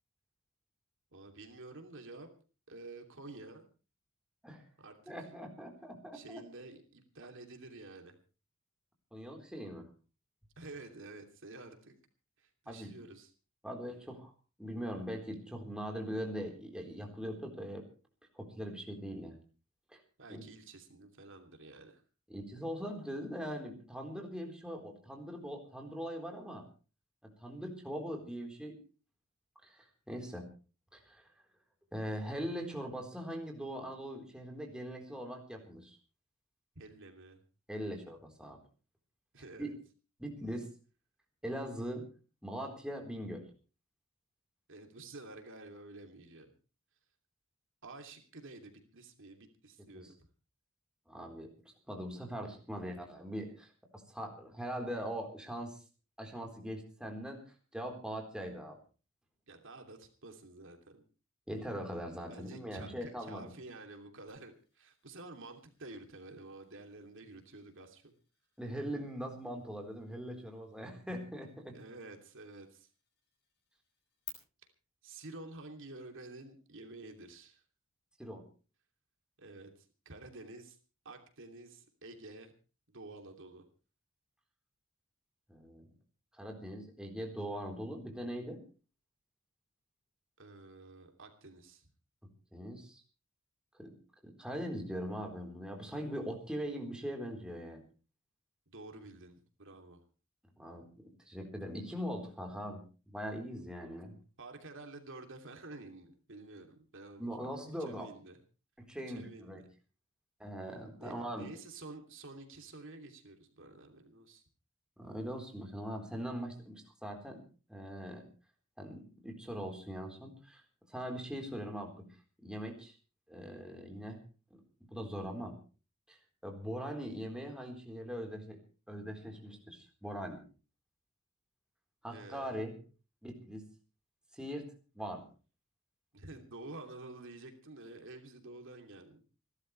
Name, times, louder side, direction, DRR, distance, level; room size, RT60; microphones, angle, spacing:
voice 1, 1.1-2.3 2.7-3.6 4.8-5.3 6.1-8.2 10.6-11.9 12.4-13.3 20.2-22.0 36.7-37.4 39.3-39.8 44.7-46.5 47.8-50.2 59.5-61.0 62.3-68.1 71.7-72.9 75.0-77.6 79.4-80.8 81.0-82.5 82.9-83.6 90.4-91.9 98.7-100.0 104.4-108.4 109.1-109.7 111.0-114.4 132.1-132.6 136.1-139.2, right 2 dB, 65° right, 4 dB, 2.9 m, -50 dB
voice 2, 5.1-6.4 9.1-9.9 12.7-12.9 13.6-14.3 14.6-17.9 18.4-19.4 19.9-20.0 20.3-20.4 22.3-26.7 27.2-28.8 29.6-30.5 30.9-31.2 31.9-36.0 37.7-38.6 39.6-39.7 40.2-40.7 41.4-42.1 42.4-43.5 49.9-50.1 51.1-51.5 51.9-55.8 56.2-58.8 61.5-63.5 68.6-71.8 78.2-78.4 85.5-85.9 86.4-88.6 92.5-93.0 93.8-93.9 94.2-97.8 100.6-104.1 107.2-108.1 108.8-109.6 110.4-111.5 115.0-117.4 117.7-118.3 118.8-120.6 120.9-122.1 122.4-122.9 123.3-124.2 124.5-124.6 124.9-125.6 126.1-128.6 128.9-130.4 132.0-132.7 133.2-133.7 134.3-135.2, equal, 5° right, 1 dB, 4.0 m, -41 dB
sound 1, 64.3-74.3, left 15 dB, 50° left, 6.0 m, -60 dB
29.0 x 12.5 x 3.3 m, 0.35 s
head